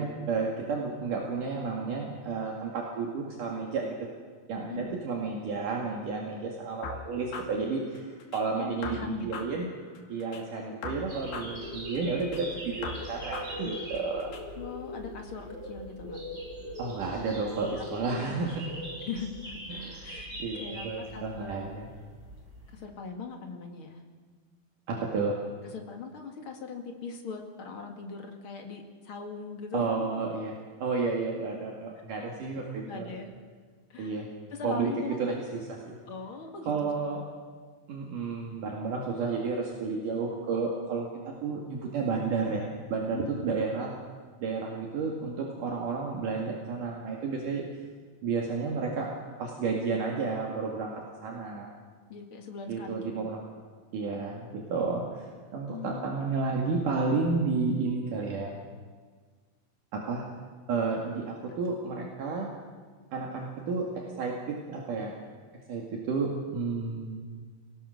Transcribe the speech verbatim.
Eee, kita bu nggak punya yang namanya, eee, tempat duduk sama meja gitu. Yang ada tuh cuma meja meja meja sama papan tulis gitu. Jadi kalau mejanya didiriin, yang saya itu ya kalau didiriin ya udah kita bisa tidur di sana gitu. Oh, ada kasur kecil gitu nggak? Oh nggak ada dong kalau di sekolah. Iya, Kirain kalau di sekolah nggak kasur ada. kasur Palembang apa namanya ya? Apa tuh? Kasur Palembang tau gak sih kasur yang tipis buat orang-orang tidur kayak di saung gitu? Oh iya, oh iya iya nggak ada nggak ada sih waktu itu. Nggak ada ya? Iya, Terus mau beli kayak gitu lagi susah sih. oh, oh gitu. Kalau mhm, barang-barang susah jadi harus beli jauh ke kalau kita tuh nyebutnya bandar ya. Bandar tuh daerah daerah itu untuk orang-orang belanja ke sana. Nah itu biasanya biasanya mereka pas gajian aja baru berangkat ke sana Jadi kayak sebulan gitu sekali di gitu. momen iya gitu. Untuk tantangannya lagi paling di ini kali ya apa eh, di aku tuh mereka anak-anak itu excited apa ya excited tuh hmm,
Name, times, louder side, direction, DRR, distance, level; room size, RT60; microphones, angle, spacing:
voice 1, 0.0-4.1 4.5-9.7 10.1-14.3 16.8-18.6 19.7-20.0 20.4-21.9 24.9-25.4 29.7-30.5 30.8-33.1 34.0-34.3 34.6-35.6 35.9-36.0 36.6-37.2 37.9-44.0 44.4-47.6 48.2-49.1 49.4-50.9 51.2-51.7 52.7-53.4 53.9-58.5 59.9-60.2 60.7-62.5 63.1-65.1 65.7-67.2, right 4 dB, 65° right, -1 dB, 3.6 m, -31 dB
voice 2, 4.7-5.0 8.6-9.3 14.6-16.2 17.8-17.9 18.2-18.4 19.0-19.6 20.0-21.7 22.7-24.0 24.9-25.3 25.7-29.9 32.8-33.3 33.9-35.2 36.1-37.2 43.1-43.5 52.1-53.3 55.7-56.5, left 5 dB, 40° left, 3 dB, 2.5 m, -40 dB
sound 1, 6.8-8.4 8.8-10.4 10.8-12.4 12.8-14.4, left 4 dB, 75° left, 3.9 m, -41 dB
sound 2, 11.1-22.9, equal, 20° right, 5.3 m, -41 dB
27.5 x 17.5 x 6.6 m, 1.6 s
omnidirectional pair, 4.2 m